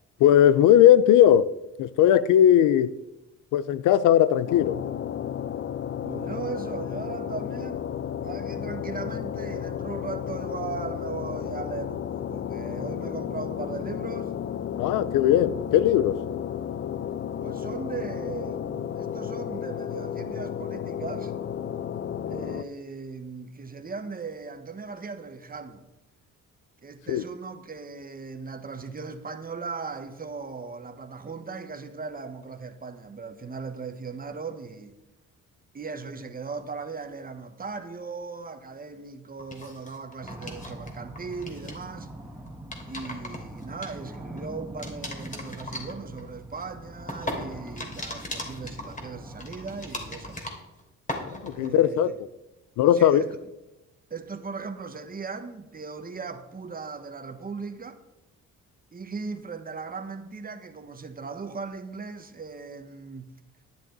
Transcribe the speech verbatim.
Pues muy bien, tío. Estoy aquí, pues en casa ahora tranquilo. Pues yo eso, yo ahora también aquí tranquilamente y dentro de un rato igual me voy a leer un poco, que hoy me he comprado un par de libros, Ah, qué bien. ¿Qué libros? pues son de, estos son de medio ciencias políticas, eh, que serían de Antonio García Trevijano, que este es Sí. uno que en la transición española hizo la plata junta y casi trae la democracia a España, pero al final le traicionaron y Y eso, y se quedó toda la vida, él era notario, académico, bueno, daba clases de derecho mercantil y demás. Y, y nada, escribió un par de libros así buenos sobre España y las posibles situaciones de salida y eso. Ah, qué interesante. Eh, No lo sí, sabía. esto- estos, por ejemplo, serían teoría pura de la República y frente a la gran mentira que como se tradujo al inglés en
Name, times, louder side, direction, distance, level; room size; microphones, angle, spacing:
voice 1, 0.2-1.5 1.8-2.9 3.5-4.8 14.8-16.2 27.1-27.2 51.3-52.1 52.8-53.2, left 11 dB, 85° left, 0.6 m, -18 dB
gloomy ambient pad, 4.5-22.6, left 9 dB, 45° left, 0.6 m, -33 dB
voice 2, 6.0-7.9 8.2-14.3 17.4-21.3 22.3-25.9 26.8-34.9 35.7-42.1 42.9-50.4 51.6-52.2 52.9-53.3 54.1-58.0 58.9-63.3, right 4 dB, 30° right, 1.3 m, -38 dB
sound 1, 39.4-40.9 41.2-41.8 42.5-44.4 44.8-50.8 51.1-51.7, left 1 dB, 25° left, 3.0 m, -38 dB
sound 2, 40.2-50.4, right 1 dB, 5° right, 1.8 m, -43 dB
13.0 x 10.5 x 4.0 m
cardioid pair, 90°, 30 cm